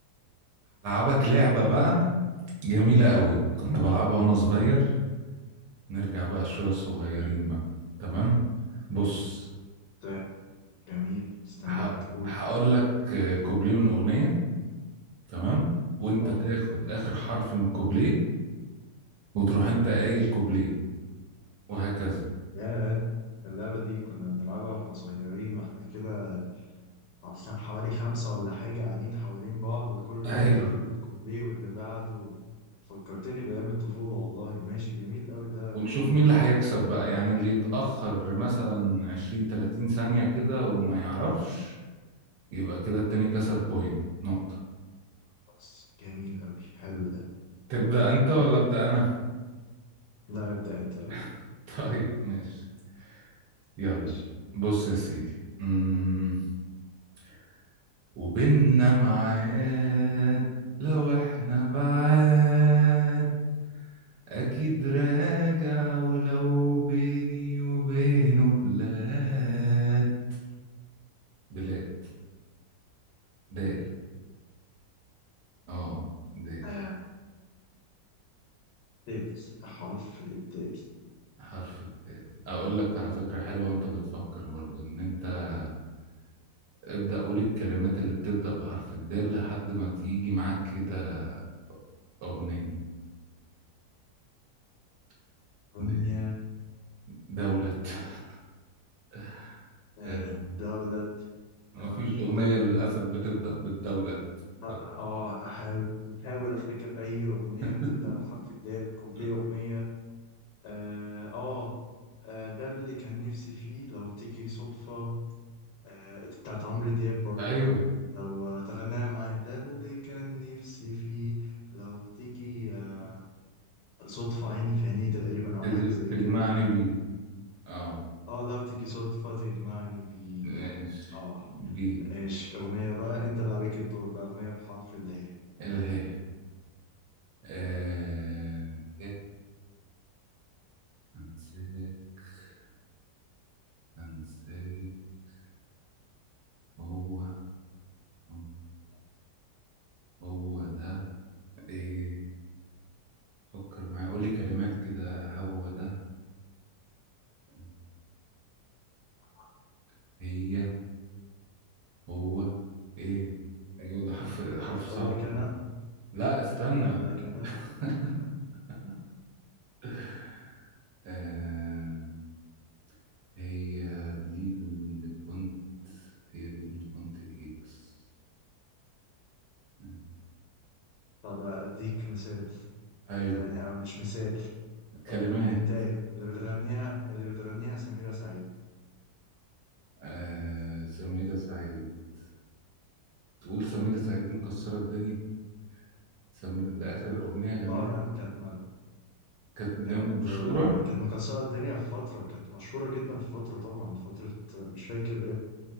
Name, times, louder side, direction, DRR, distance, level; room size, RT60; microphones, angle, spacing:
voice 1, 0.8-2.0 2.6-4.9 5.9-7.6 8.0-8.4 8.9-9.5 11.6-11.9 12.2-14.3 15.3-15.7 16.0-18.1 19.3-20.7 21.7-22.3 30.2-30.8 35.7-41.7 42.5-44.6 47.7-49.1 51.1-51.3 51.7-52.6 53.0-53.3 53.8-54.1 54.5-55.3 55.6-56.5 57.2-57.4 58.2-60.4 60.8-63.3 63.8-63.9 64.3-70.1 71.5-71.9 73.5-73.7 75.7-76.6 81.4-81.8 82.1-85.7 86.8-91.4 92.2-92.7 95.8-95.9 97.3-98.4 99.1-99.6 100.0-100.5 101.7-104.2 104.7-104.8 107.6-107.9 109.2-109.3 117.4-117.8 125.6-126.9 127.7-128.0 130.4-131.2 131.5-132.0 135.6-136.2 137.4-139.1 141.1-141.9 142.2-142.6 144.0-144.9 146.8-147.3 148.3-148.4 150.2-151.1 151.7-152.2 153.7-155.9 157.5-157.7 160.2-160.7 162.1-162.5 163.0-163.3 163.8-165.1 166.1-167.1 167.4-168.3 168.7-168.9 169.8-170.5 171.0-172.1 173.4-175.5 176.3-177.8 179.8-180.0 183.1-183.4 185.0-185.6 190.0-191.8 193.4-195.2 196.4-197.8 199.6-200.8, right 2 dB, 80° right, -4 dB, 1.2 m, -28 dB
voice 2, 10.9-12.4 16.2-16.4 22.5-23.0 23.4-26.6 27.2-31.0 31.2-32.4 32.8-36.5 45.6-47.2 50.3-51.2 54.0-54.2 73.6-73.8 76.6-76.9 79.1-80.9 95.7-96.3 99.9-101.0 101.8-102.3 102.8-102.9 104.6-109.8 110.6-111.7 112.2-115.2 115.8-117.6 118.1-123.2 124.0-126.4 128.3-130.8 131.1-131.7 132.1-135.3 159.3-159.4 164.9-165.5 166.8-167.5 168.0-168.1 181.2-182.6 183.2-184.5 185.0-188.5 197.6-198.6 199.8-205.4, left 2 dB, 80° left, -3 dB, 1.1 m, -35 dB
2.9 x 2.6 x 2.2 m, 1.3 s
omnidirectional pair, 1.8 m